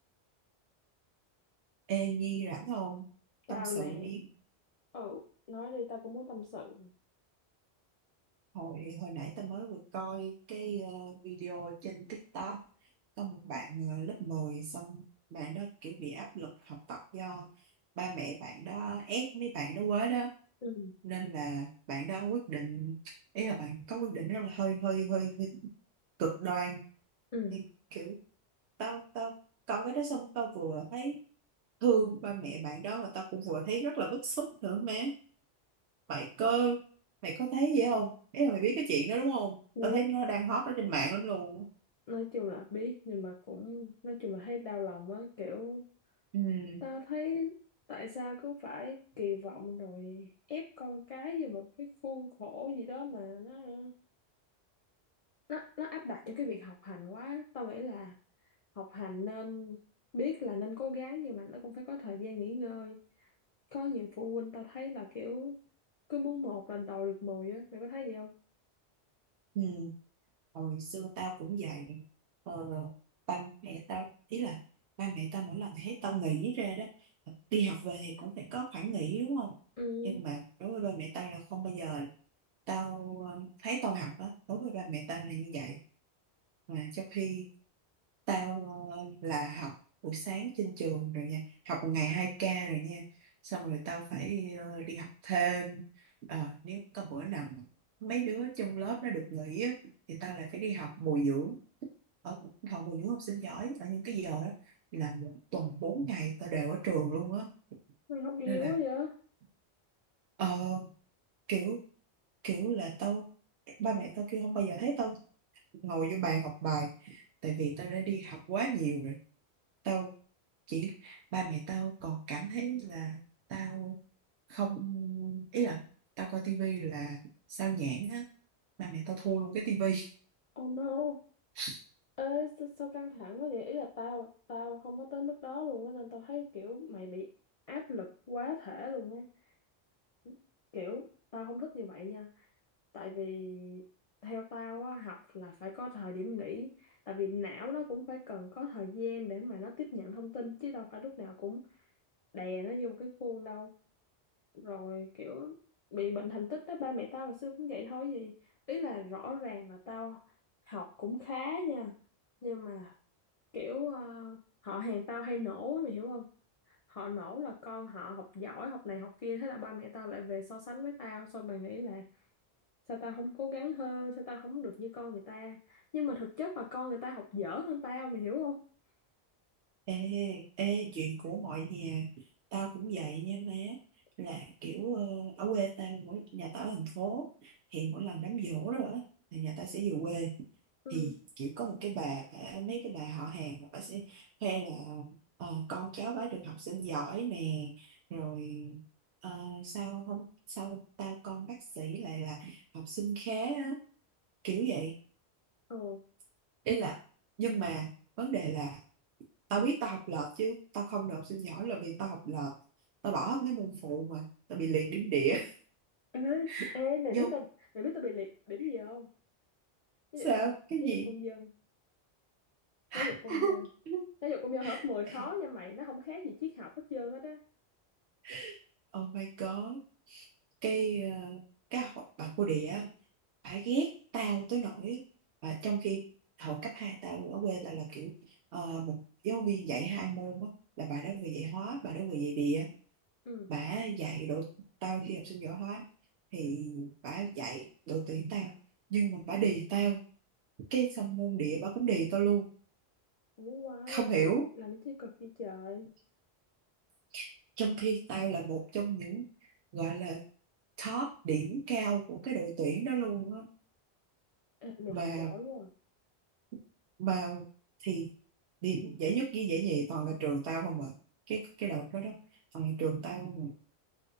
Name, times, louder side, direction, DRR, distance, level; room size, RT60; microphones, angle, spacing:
voice 1, 1.9-3.1 3.5-4.3 8.5-12.6 13.2-15.0 15.3-17.5 18.0-20.3 21.0-23.0 23.3-25.7 26.2-26.8 27.5-27.6 27.9-28.2 28.8-29.3 29.7-31.2 31.8-35.1 36.1-36.8 37.2-39.6 39.8-41.7 46.3-46.8 69.5-69.9 70.5-72.0 72.5-72.9 73.3-74.6 75.0-76.9 77.3-79.5 80.0-82.1 82.7-85.8 86.7-87.5 88.3-89.7 90.0-97.7 98.0-99.7 100.1-101.6 102.2-104.5 104.9-107.5 108.5-108.7 110.4-110.9 111.5-111.8 112.4-113.2 113.8-115.2 115.8-119.2 119.8-120.1 120.7-123.2 123.5-124.0 124.5-125.8 126.2-127.2 127.5-128.2 128.8-130.1 131.6-131.8 179.9-182.1 182.5-183.8 184.2-189.0 189.3-190.3 190.9-191.1 191.4-195.1 195.4-198.8 199.2-203.8 204.4-204.9 206.6-207.0 207.4-207.9 208.2-208.8 209.5-212.5 213.0-215.5 216.5-216.7 217.1-217.3 220.2-221.1 222.9-223.6 223.9-224.0 224.6-224.8 228.2-228.6 228.9-229.8 230.1-230.3 230.6-231.4 231.7-231.9 232.2-232.9 233.4-233.9 234.1-235.0 235.4-236.0 236.4-238.1 238.5-240.5 240.8-242.7 243.5-244.4 244.8-245.8 246.3-248.5 248.9-250.0 250.7-252.5 253.9-254.4 257.1-257.3 257.6-259.2 259.7-260.2 260.8-263.4 264.9-265.3 267.0-267.5 267.8-268.1 268.6-270.9 271.3-272.1 272.5-273.5, right 6 dB, 80° right, -1 dB, 0.9 m, -34 dB
voice 2, 3.5-4.2 4.9-5.2 5.5-6.9 20.6-20.9 27.3-27.6 39.8-40.0 42.1-45.8 46.8-47.5 47.9-53.9 55.5-58.2 58.8-59.8 60.1-63.3 63.7-65.5 66.1-68.3 79.8-80.2 108.1-109.1 130.6-131.2 132.2-137.3 137.7-139.2 140.2-140.4 140.7-141.1 141.3-142.4 142.9-143.8 144.2-151.6 152.3-153.7 154.5-155.6 155.9-158.3 158.7-160.2 160.7-161.9 162.4-162.9 163.5-166.3 166.7-172.1 172.9-178.6 190.9-191.1 205.7-206.0 216.1-217.4 217.7-219.1 220.1-220.5 220.8-221.5 222.9-223.6 224.2-227.4 243.3-243.5 253.4-255.9 264.6-265.7, left 5 dB, 55° left, -1 dB, 0.4 m, -38 dB
3.4 x 2.7 x 2.4 m, 0.42 s
omnidirectional pair, 1.1 m